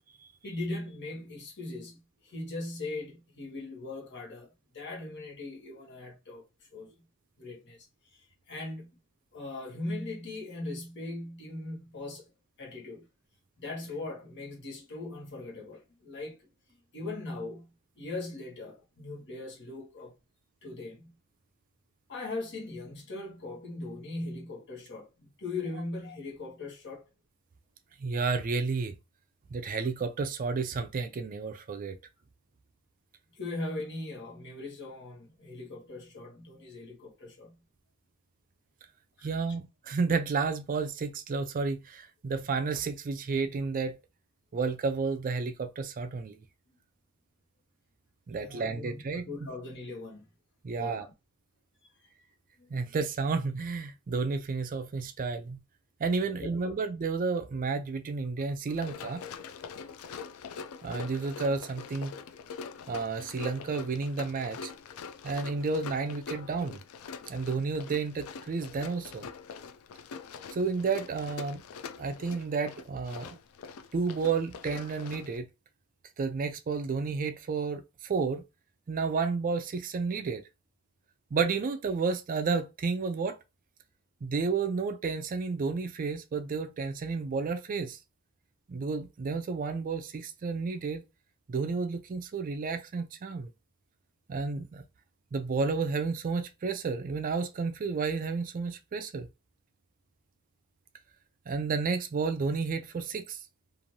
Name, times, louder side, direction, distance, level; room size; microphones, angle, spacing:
voice 1, 0.4-4.5 4.7-6.9 7.4-7.9 8.1-9.0 9.3-12.3 12.6-13.1 13.6-16.5 16.9-20.1 20.6-21.1 22.1-27.0 33.4-37.6 39.2-39.3 46.7-46.8 48.3-50.2 50.7-51.1 52.6-52.9 56.2-56.8, left 2 dB, 55° left, 1.1 m, -40 dB
voice 2, 28.0-28.9 29.5-32.0 39.2-44.0 44.5-46.4 48.3-49.2 50.6-51.1 52.7-55.6 56.0-59.2 60.8-62.1 62.9-64.7 65.2-66.8 67.3-69.3 70.5-71.6 72.0-73.4 73.9-75.5 76.2-78.4 78.9-80.4 81.3-83.4 84.2-88.0 88.7-91.0 91.5-93.5 94.3-94.8 95.3-99.3 101.5-103.4, right 4 dB, 40° right, 0.4 m, -31 dB
Run, 58.7-75.4, left 5 dB, 75° left, 0.4 m, -44 dB
3.1 x 2.5 x 2.6 m
head